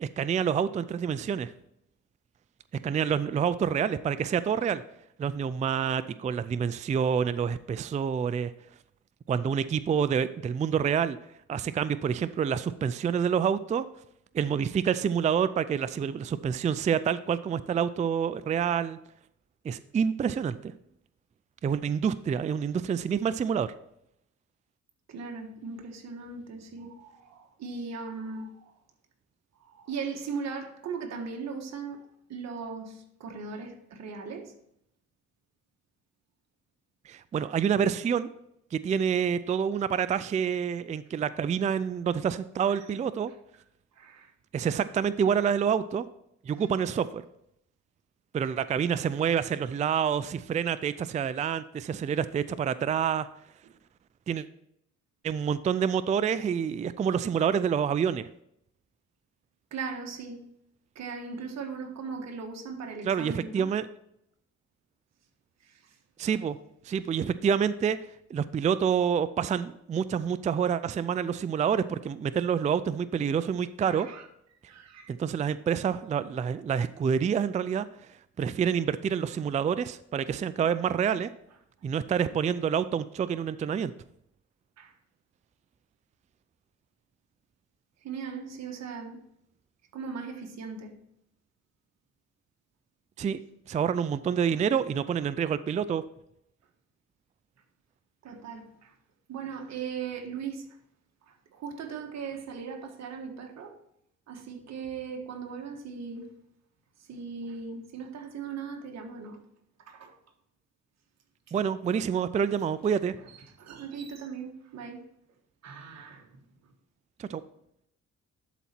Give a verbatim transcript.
escanea los autos en tres dimensiones. Escanea los, los autos reales para que sea todo real. Los neumáticos, las dimensiones, los espesores. Cuando un equipo de, del mundo real hace cambios, por ejemplo, en las suspensiones de los autos, él modifica el simulador para que la, la suspensión sea tal cual como está el auto real. Es impresionante. Es una industria, es una industria en sí misma el simulador. Claro, impresionante, sí. Y, um, y el simulador como que también lo usan los corredores reales. Bueno, hay una versión que tiene todo un aparataje en que la cabina en donde está sentado el piloto es exactamente igual a la de los autos y ocupan el software. Pero la cabina se mueve hacia los lados, si frena te echa hacia adelante, si aceleras te echa para atrás. Tiene un montón de motores y es como los simuladores de los aviones. Claro, sí. Que hay incluso algunos como que lo usan para el Claro, examen, y efectivamente... ¿no? Sí, pues, sí, pues, y efectivamente los pilotos pasan muchas, muchas horas a la semana en los simuladores porque meterlos en los autos es muy peligroso y muy caro. Entonces las empresas, la, la, las escuderías en realidad, prefieren invertir en los simuladores para que sean cada vez más reales y no estar exponiendo el auto a un choque en un entrenamiento. Genial, sí, o sea, es como más eficiente. Sí, se ahorran un montón de dinero y no ponen en riesgo al piloto. Total. Bueno, eh, Luis, justo tengo que salir a pasear a mi perro, así que cuando vuelvan, si, si, si no estás haciendo nada, te llamo de nuevo. Bueno, buenísimo, espero el llamado, cuídate. Ok, tú también, bye. Chao, chao.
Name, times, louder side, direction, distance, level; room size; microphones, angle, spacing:
voice 1, 0.0-1.5 2.8-4.8 5.2-8.5 9.3-11.2 11.5-13.8 14.3-19.0 19.6-20.7 21.6-23.7 37.1-38.3 38.7-43.3 44.5-46.0 46.5-47.2 48.3-53.3 54.3-54.4 55.2-58.2 63.0-63.9 66.2-66.6 66.9-68.0 68.3-74.1 75.1-77.9 78.4-81.3 81.8-83.9 93.2-93.4 93.7-96.0 111.5-113.2 117.2-117.4, right 7 dB, 25° right, 0.3 m, -27 dB
voice 2, 25.1-28.7 29.6-34.5 42.7-43.0 43.3-43.4 43.9-44.3 44.7-44.8 46.5-47.0 53.6-53.7 59.7-60.5 60.9-63.7 65.6-66.0 66.3-66.4 73.8-75.1 75.7-75.8 79.4-79.5 82.2-82.3 84.8-84.9 88.0-89.2 89.9-91.0 94.5-94.7 98.2-98.9 99.3-100.8 101.3-103.8 104.3-106.4 107.0-109.4 109.8-110.2 111.5-111.6 112.7-112.8 113.1-115.0 115.6-116.3, right 5 dB, 60° right, 1.4 m, -39 dB
11.0 x 4.2 x 4.3 m
cardioid pair, 90°, 30 cm